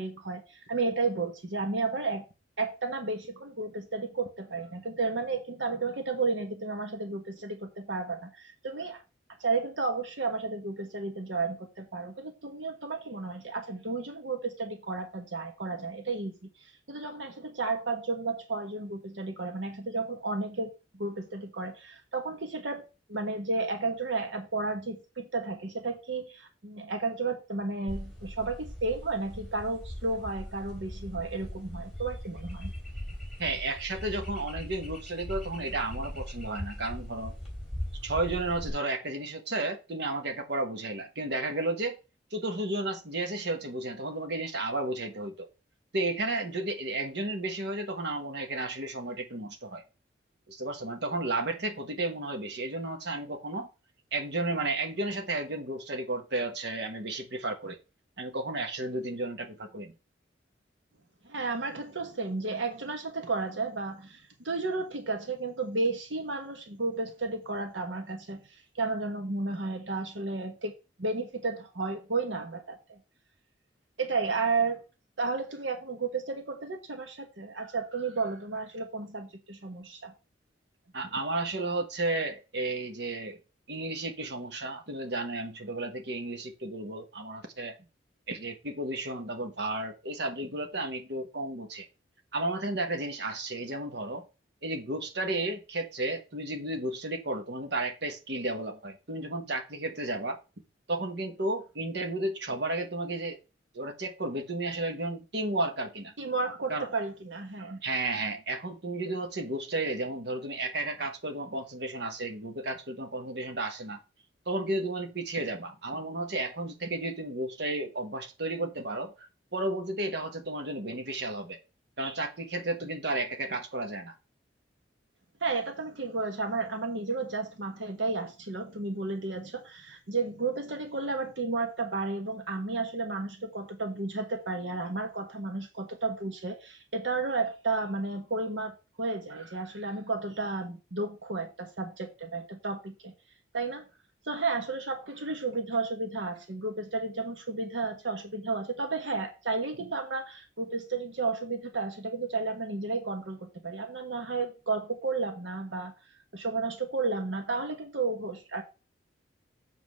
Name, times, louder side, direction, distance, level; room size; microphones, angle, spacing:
voice 1, 0.0-2.3 2.6-9.0 9.4-16.3 16.6-32.7 61.2-70.7 71.0-73.0 74.0-74.8 75.2-80.1 106.2-107.8 125.4-143.1 143.5-143.8 144.2-155.9 156.3-158.6, right 3 dB, 80° right, 1.3 m, -32 dB
sound 1, 27.9-38.7, equal, ahead, 3.6 m, -40 dB
voice 2, 33.4-37.3 38.0-42.0 42.3-45.5 45.9-49.8 50.5-53.7 54.1-57.8 58.2-59.9 80.9-83.4 83.7-87.8 88.3-91.9 92.3-94.2 94.6-100.4 100.9-103.4 103.7-106.1 106.7-106.9 107.8-114.0 114.5-121.6 122.0-124.1, right 2 dB, 65° right, 1.4 m, -33 dB
7.4 x 4.0 x 6.3 m
head